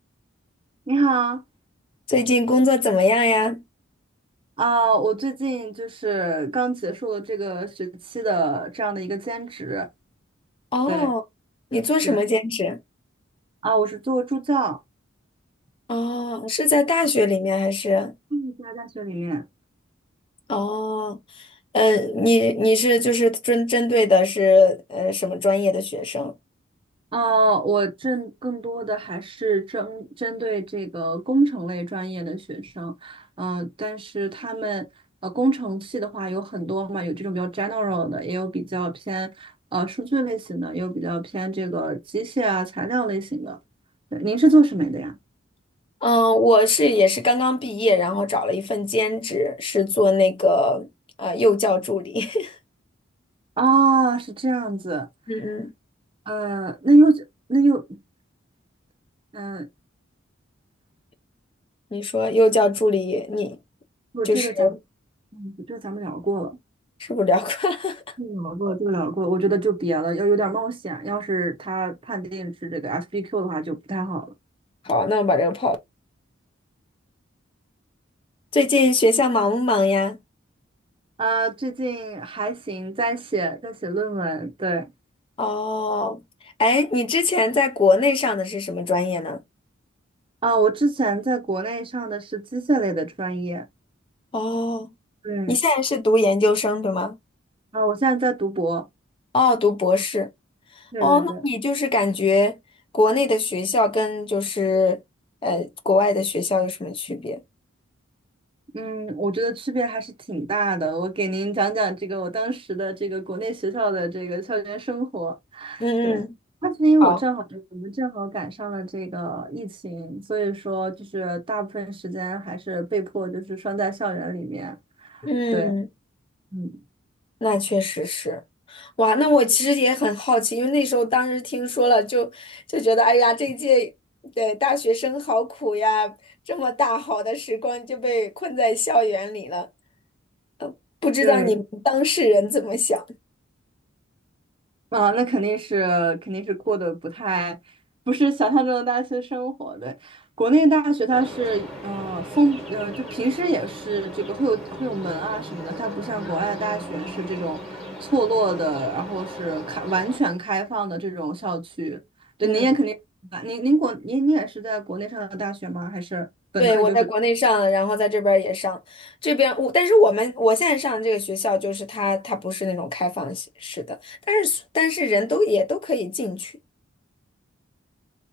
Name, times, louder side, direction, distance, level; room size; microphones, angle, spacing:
voice 1, 0.9-1.4 4.6-9.9 10.9-11.1 12.0-12.2 13.6-14.8 18.3-19.4 27.1-34.9 35.2-43.6 44.1-45.2 53.6-55.1 56.3-57.2 57.5-58.0 59.3-59.7 64.1-64.7 65.3-66.6 68.2-74.3 81.2-84.9 90.4-93.7 95.2-95.6 97.7-98.8 100.9-101.4 108.7-116.3 116.6-124.8 125.1-125.7 126.5-126.8 129.2-129.3 141.2-141.5 144.9-147.6 148.1-162.0 162.4-162.9 163.3-166.3 166.5-167.0, right 3 dB, 25° right, 0.6 m, -24 dB
voice 2, 2.1-3.6 10.7-11.2 11.7-12.8 15.9-18.1 20.5-21.5 21.7-26.3 46.0-50.9 51.2-52.6 55.3-55.7 61.9-63.6 64.2-64.7 67.0-68.0 74.8-75.8 78.5-80.2 85.4-86.2 86.6-89.4 94.3-94.9 95.5-97.2 99.3-100.3 101.0-102.6 102.9-105.0 105.4-107.4 115.8-116.3 117.0-117.2 125.2-125.9 127.4-128.4 128.7-133.9 134.4-136.1 136.5-139.7 140.6-140.7 141.0-143.0 162.4-162.7 166.6-176.5, left 2 dB, 25° left, 0.3 m, -21 dB
sound 1, 151.1-160.2, equal, ahead, 1.2 m, -36 dB
3.5 x 2.7 x 2.7 m
head